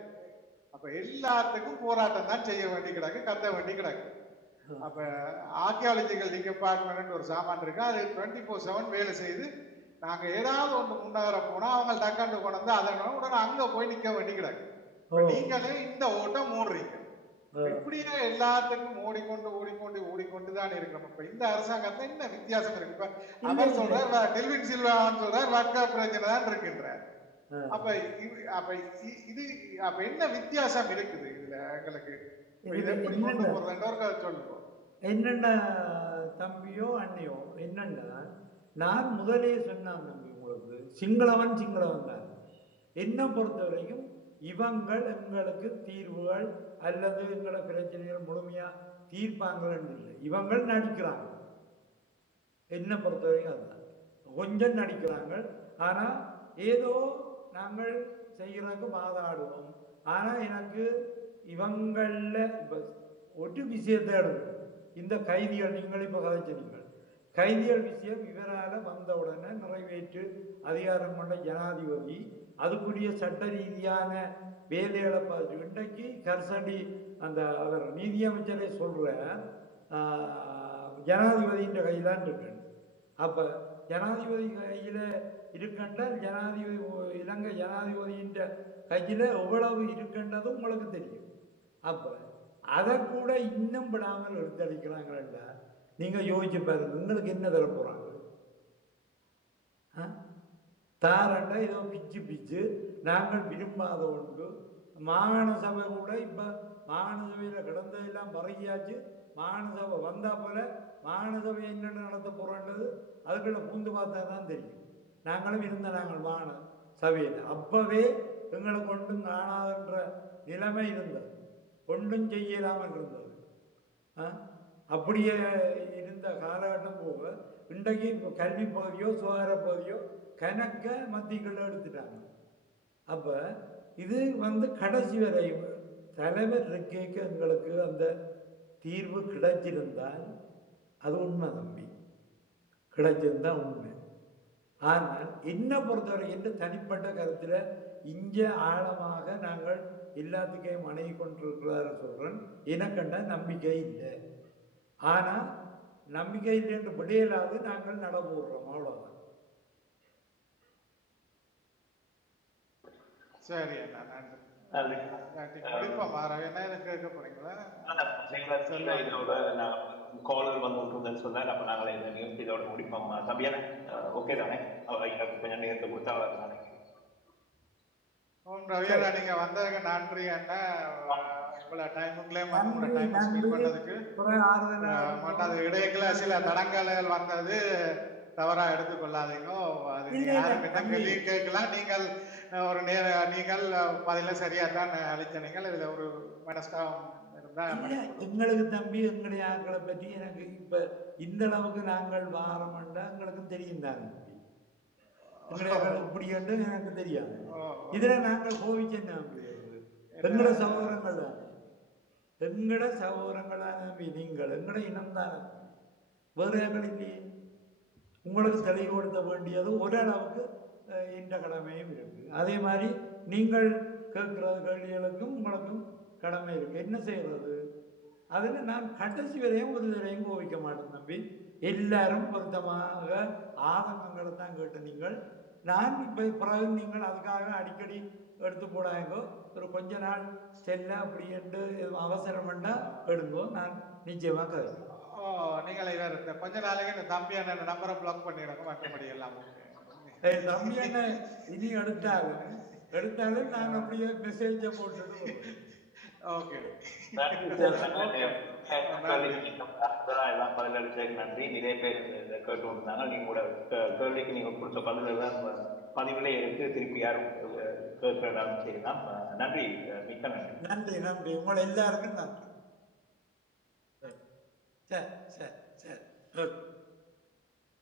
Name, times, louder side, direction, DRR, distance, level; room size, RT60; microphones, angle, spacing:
voice 1, 0.8-3.9 4.8-9.5 10.0-14.5 15.3-17.0 17.6-27.0 27.7-32.2 32.7-34.6 163.4-164.3 164.6-164.8 165.3-167.9 168.7-169.1 178.5-183.1 183.5-184.0 184.8-188.0 188.4-198.2 202.5-202.6 205.2-206.1 207.5-208.0 210.1-210.9 218.4-218.5 242.7-243.1 245.1-250.1 250.8-251.2 251.6-252.3 253.3-253.9 255.1-255.5 256.0-257.1 257.8-258.3 258.8-259.4, right 1 dB, 15° right, 5 dB, 0.7 m, -33 dB
voice 2, 15.1-15.5 17.5-17.9 23.4-24.0 27.5-27.8 32.6-33.6 35.0-38.3 38.8-42.2 43.0-44.1 44.4-46.5 46.8-48.7 49.1-51.2 52.7-53.6 54.3-55.5 55.8-56.2 56.6-58.1 58.4-59.7 60.0-61.0 61.4-62.9 63.3-64.5 65.0-66.8 67.3-70.3 70.6-72.3 72.6-74.3 74.7-76.9 77.2-79.5 79.9-82.6 83.2-83.6 83.9-85.2 85.5-88.5 88.9-91.1 91.8-92.3 92.6-95.6 96.0-98.3 99.9-100.1 101.0-102.7 103.0-104.5 105.0-106.5 106.9-109.0 109.4-110.7 111.0-112.9 113.2-114.7 115.2-116.6 117.0-118.1 118.5-120.1 120.5-121.3 121.9-123.3 124.2-124.4 124.9-127.4 127.7-130.0 130.4-132.2 133.1-133.6 134.0-138.2 138.8-140.3 141.0-141.9 142.9-143.9 144.8-147.7 148.0-149.8 150.2-152.4 152.7-154.2 155.0-155.5 156.1-159.0 174.3-174.4 178.9-179.0 182.5-183.7 184.2-186.5 190.1-191.2 197.7-200.9 201.2-204.4 205.5-207.5 207.9-209.8 210.2-211.5 212.4-215.4 216.4-217.3 218.2-220.5 220.9-223.0 223.3-223.8 224.1-225.8 226.2-227.7 228.3-231.2 231.6-235.2 235.6-238.0 238.4-239.3 239.5-240.3 240.7-243.8 244.1-244.7 250.2-251.2 251.5-252.6 252.9-255.4 256.6-256.7 257.6-257.8 270.6-272.3 274.0-274.1 274.9-275.1 275.4-275.5 275.8-276.0 276.3-276.5, right 3 dB, 55° right, 7 dB, 0.6 m, -32 dB
voice 3, 164.7-165.2 165.6-166.1 167.8-174.6 174.9-176.6 181.1-181.4 248.8-248.9 249.4-249.5 249.9-250.0 257.2-259.3 259.6-265.7 265.9-270.5, left 1 dB, 20° left, 2 dB, 0.9 m, -33 dB
12.5 x 7.5 x 2.4 m, 1.4 s
head